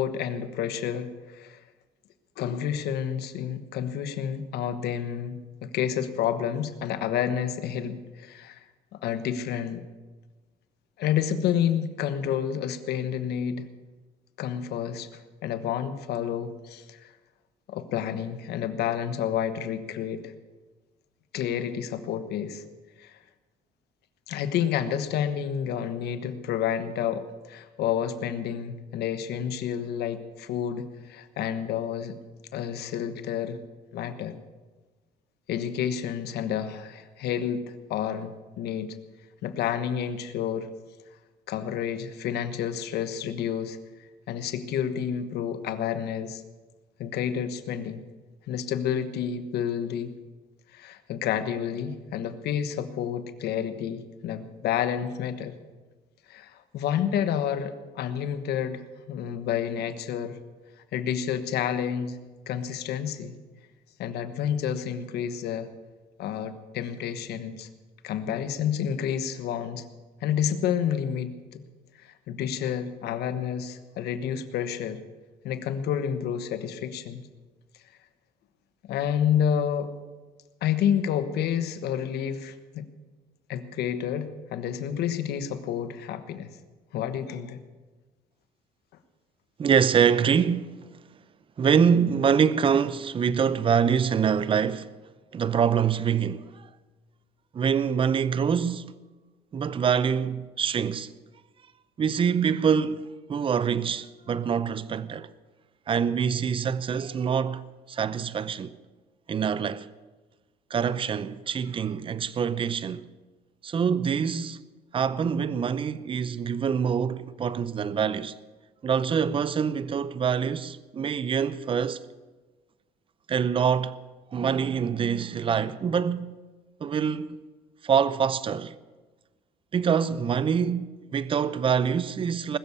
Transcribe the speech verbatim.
and pressure, confusions, confusion of them cases problems, and awareness help uh, different. And discipline controls a spend need come first, and a want follow a planning, and a balance avoid regret, clarity support base. I think understanding our need to prevent uh, overspending and essential like food and uh, uh, shelter matter. Educations and uh, health are needs. And planning ensure coverage, financial stress reduce, and security improve awareness, guided spending, and stability building gradually, and a peace support clarity, and a balance matter. Wanted or unlimited mm, by nature, a dish challenge consistency, and adventures increase uh, uh, temptations, comparisons increase wants, and discipline limit dish awareness reduce pressure, and a control improves satisfaction. And uh, I think our pace or relief uh, greater, and the simplicity support happiness. What do you think that? Yes, I agree. When money comes without values in our life, the problems begin. When money grows but value shrinks, we see people who are rich but not respected, and we see success, not satisfaction in our life. Corruption, cheating, exploitation. So these happen when money is given more importance than values. And also, a person without values may earn first a lot money in this life, but will fall faster because money without values is like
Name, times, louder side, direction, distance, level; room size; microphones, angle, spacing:
voice 1, 0.0-1.6 2.4-8.6 8.9-9.8 11.0-13.7 14.4-17.1 17.7-20.3 21.3-22.6 23.0-23.2 24.3-32.2 32.5-33.6 33.9-34.4 35.5-39.0 39.4-40.7 41.5-46.4 47.0-48.0 48.5-50.2 50.7-55.6 56.3-60.4 60.9-62.2 62.5-63.4 64.0-65.7 66.2-67.7 68.0-69.9 70.2-71.4 72.0-75.0 75.4-77.3 78.9-79.9 80.6-82.9 83.5-86.5 86.9-87.6, left 9 dB, 75° left, 1.2 m, -29 dB
voice 2, 89.6-90.9 91.6-94.9 95.3-96.6 97.5-98.9 99.5-101.1 102.0-105.3 105.9-107.6 107.9-108.7 109.3-109.9 110.7-113.1 113.6-114.6 114.9-118.3 118.8-122.0 123.3-124.0 124.3-126.3 126.8-127.4 127.8-128.7 129.7-132.6, right 7 dB, 30° right, 0.6 m, -25 dB
20.5 x 7.1 x 8.2 m
cardioid pair, 110°, 17 cm